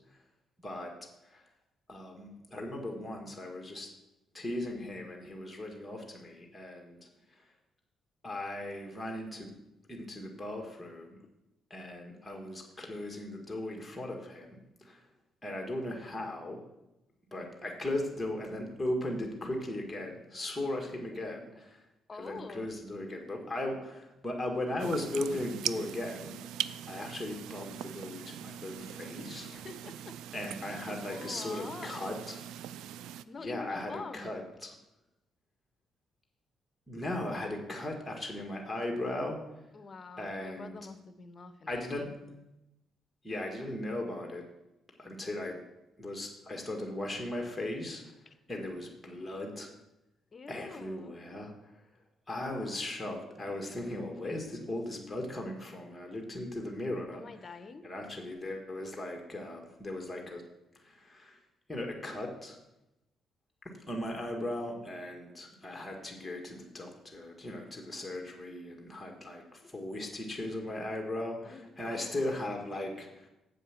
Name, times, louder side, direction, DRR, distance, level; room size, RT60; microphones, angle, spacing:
voice 1, 0.6-0.9 1.2-1.4 1.9-3.9 4.3-7.4 8.2-9.5 9.9-11.2 11.7-15.0 15.4-16.6 17.3-21.8 22.2-26.3 26.9-29.5 30.3-32.4 33.4-34.7 36.9-39.4 40.2-40.7 41.7-42.2 43.2-44.4 45.0-45.6 46.0-48.0 48.5-49.7 50.5-51.8 52.3-57.2 57.8-60.4 60.8-61.4 61.7-62.6 63.7-73.3, left 1 dB, 10° left, 2 dB, 1.8 m, -37 dB
voice 2, 22.1-22.7 29.4-30.2 31.1-31.9 33.3-34.3 39.7-42.1 50.3-51.2 57.1-57.8 71.4-72.4, left 4 dB, 35° left, 11 dB, 0.8 m, -46 dB
sound 1, 24.8-33.2, right 11 dB, 90° right, 0.3 m, -41 dB
7.7 x 5.4 x 7.3 m, 0.91 s
cardioid pair, 90°, 0 cm